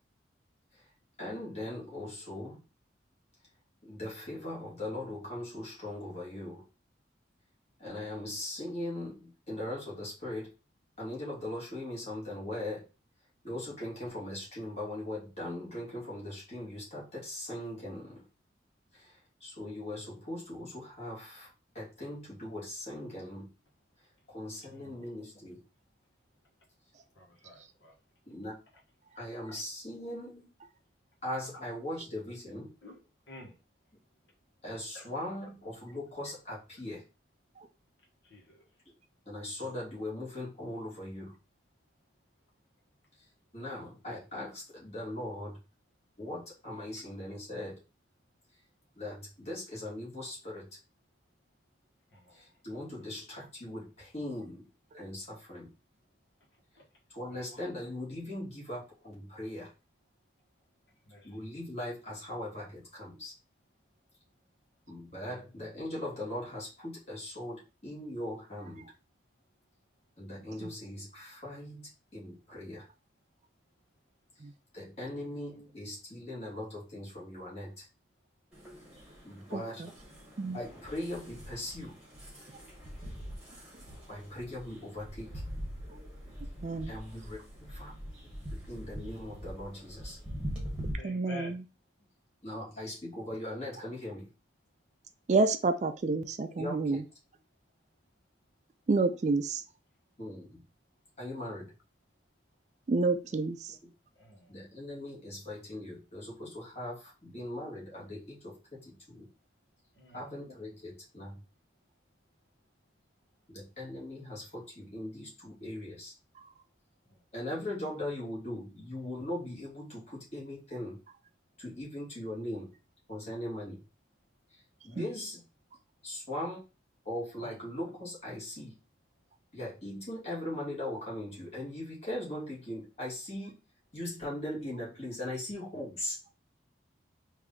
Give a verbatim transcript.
And then also, the favor of the Lord will come so strong over you. And I am singing in the realms of the spirit, an angel of the Lord showing me something where you're also drinking from a stream, but when you were done drinking from the stream, you started singing. So you were supposed to also have a thing to do with singing concerning ministry. Now, I am seeing, as I watch the vision, mm. a swarm of locusts appear. Jesus. And I saw that they were moving all over you. Now, I asked the Lord, what am I seeing? Then he said that this is an evil spirit. They want to distract you with pain and suffering, to understand that you would even give up on prayer. You will live life as however it comes. But the angel of the Lord has put a sword in your hand. And the angel says, fight in prayer. The enemy is stealing a lot of things from you, Annette. But by prayer we pursue. By prayer we overtake. Mm. And we recover in the name of the Lord Jesus. Amen. Now I speak over you, Annette. Can you hear me? Yes, Papa, please. I can hear you. No, please. Mm. Are you married? No, please. The enemy is fighting you. You're supposed to have been married at the age of thirty-two. Mm. Having three kids now. The enemy has fought you in these two areas. And every job that you will do, you will not be able to put anything to even to your name concerning money. This swarm of like locusts I see, they are eating every money that will come into you. And if your care is not taken, I see you standing in a place and I see holes.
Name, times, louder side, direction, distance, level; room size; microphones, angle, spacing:
voice 1, 1.2-2.6 3.8-6.6 7.8-10.5 11.0-12.8 13.4-18.3 18.9-23.5 24.3-25.6 28.3-28.5 29.2-30.5 31.2-32.7 34.6-37.0 39.2-41.3 43.5-45.6 46.2-47.8 49.0-50.7 52.3-54.7 54.9-55.7 57.1-59.7 61.2-63.3 64.9-68.9 70.2-72.9 74.7-77.8 79.2-79.8 80.4-82.0 84.1-85.3 86.9-88.1 88.5-90.2 92.4-94.3 96.5-97.0 100.2-100.6 101.2-101.7 103.8-103.9 104.5-109.3 110.1-111.4 113.5-116.1 117.3-121.0 121.6-122.7 123.1-123.8 124.5-125.4 126.0-126.6 127.0-128.7 129.5-133.5 133.9-136.2, left 1 dB, 35° left, 1.8 m, -40 dB
voice 2, 27.2-27.9 32.8-33.0 33.3-33.5 34.9-35.0 38.3-38.4 61.1-61.2 91.0-91.6 104.2-104.4 110.0-110.2, left 2 dB, 70° left, 1.3 m, -47 dB
sound 1, 78.5-90.9, equal, 5° right, 1.4 m, -43 dB
voice 3, 79.5-79.9 80.4-80.6 86.6-86.9 91.0-91.6 95.3-97.0 98.9-99.6 102.9-103.8 125.0-125.1, right 3 dB, 40° right, 0.3 m, -29 dB
3.4 x 2.7 x 3.8 m
head